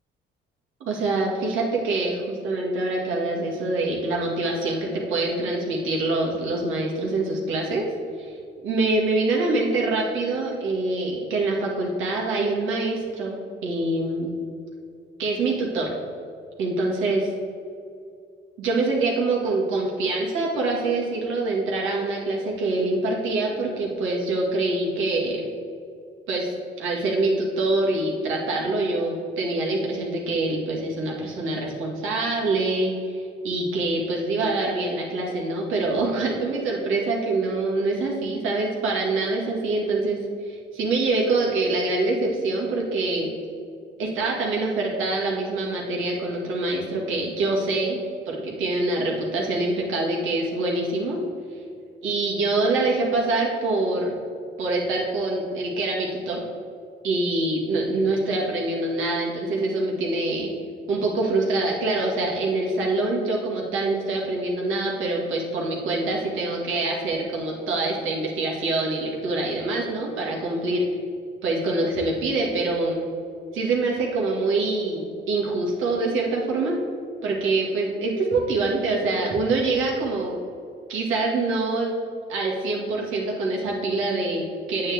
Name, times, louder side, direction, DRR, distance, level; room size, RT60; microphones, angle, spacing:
voice 1, 0.8-7.9 8.2-8.4 8.6-14.3 15.2-15.9 16.6-17.3 18.6-25.5 26.3-26.5 26.8-43.3 44.0-48.0 48.3-51.2 52.0-54.2 54.6-56.4 57.0-60.5 60.9-70.8 71.4-73.1 73.5-76.8 77.2-80.4 80.9-81.9 82.3-84.9, right 2 dB, 90° right, -2 dB, 2.0 m, -25 dB
8.6 x 8.3 x 3.5 m, 2.5 s
cardioid pair, 90°, 20 cm